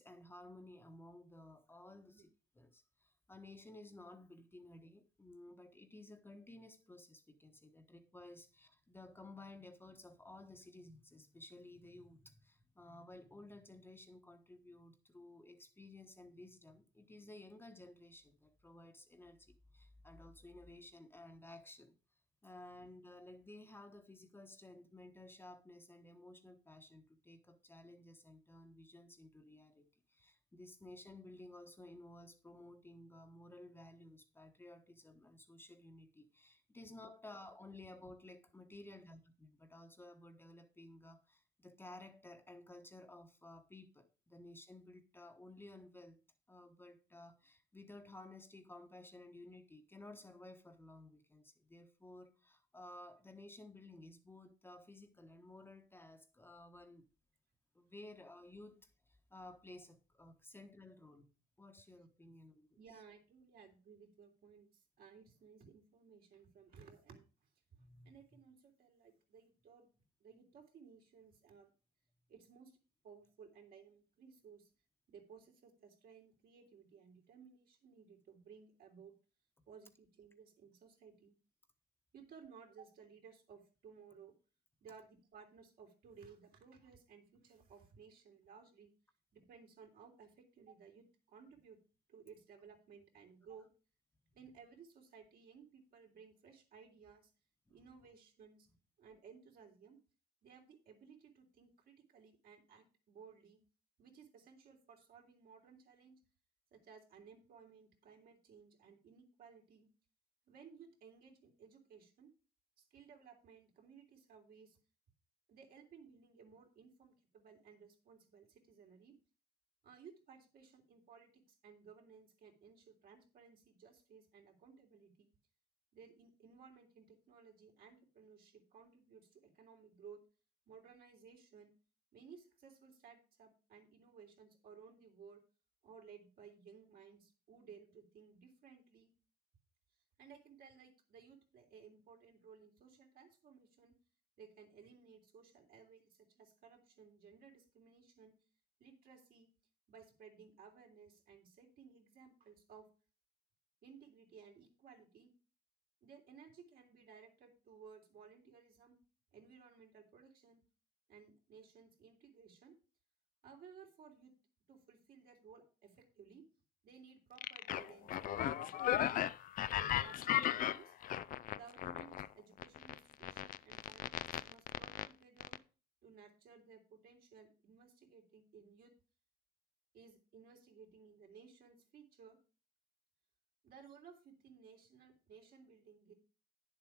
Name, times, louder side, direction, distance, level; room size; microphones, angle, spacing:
voice 1, 0.0-21.9 22.4-46.2 46.5-57.1 57.7-61.3 61.6-63.0 67.8-68.1 97.7-97.8, left 2 dB, 15° left, 1.3 m, -56 dB
voice 2, 62.8-67.2 68.0-69.9 70.2-71.7 72.3-72.8 73.0-74.7 75.1-79.1 79.7-81.3 82.1-84.3 84.8-88.9 89.3-91.8 92.1-93.7 94.3-97.3 97.7-98.7 99.0-100.0 100.4-103.6 104.0-106.2 106.7-109.9 110.5-112.3 112.8-114.8 115.5-119.1 119.8-125.3 125.9-130.2 130.7-131.7 132.1-135.4 135.8-139.1 140.2-144.0 144.4-148.3 148.8-149.5 149.9-152.9 153.8-155.3 156.0-159.0 159.3-160.6 161.1-162.8 163.4-164.3 164.7-166.4 166.8-169.3 169.7-170.9 171.5-175.6 176.0-178.9 179.9-182.4 183.6-186.1, right 6 dB, 60° right, 3.2 m, -59 dB
sound 1, 167.4-172.3 172.6-175.1 175.4-175.6, left 12 dB, 55° left, 0.5 m, -36 dB
10.0 x 7.4 x 4.6 m
cardioid pair, 110°, 17 cm